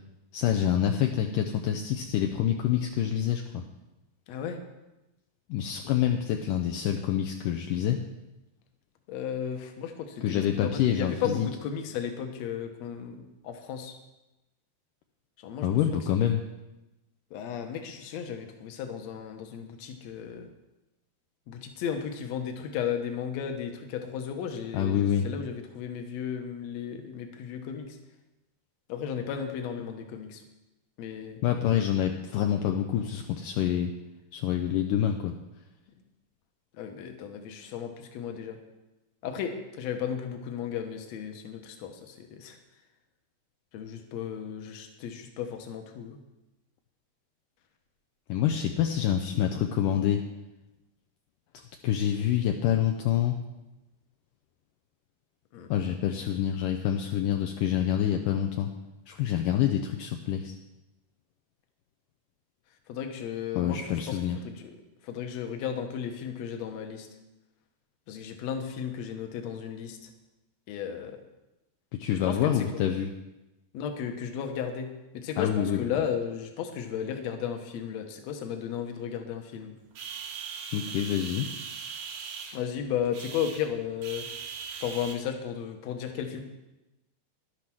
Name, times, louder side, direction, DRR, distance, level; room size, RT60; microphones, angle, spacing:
voice 1, 0.3-3.6 5.5-8.0 10.2-11.5 15.6-16.4 24.7-25.3 31.4-33.9 34.3-35.3 48.3-50.2 51.8-53.4 55.7-58.7 59.1-60.5 63.6-64.4 71.9-73.1 75.4-75.9 80.7-81.5, left 10 dB, 85° left, 4 dB, 1.9 m, -27 dB
voice 2, 9.1-13.9 15.4-16.0 17.3-20.5 21.5-28.0 28.9-30.4 31.0-31.4 36.8-38.6 39.2-42.6 43.7-46.2 55.5-55.7 62.9-64.2 64.4-64.7 65.0-67.1 68.1-70.1 70.7-71.2 72.2-72.7 73.7-79.7 82.5-84.3 84.8-86.4, left 8 dB, 65° left, 5 dB, 1.8 m, -34 dB
sound 1, 79.9-85.2, right 6 dB, 90° right, 3.8 m, -39 dB
11.5 x 9.7 x 6.1 m, 0.99 s
omnidirectional pair, 4.6 m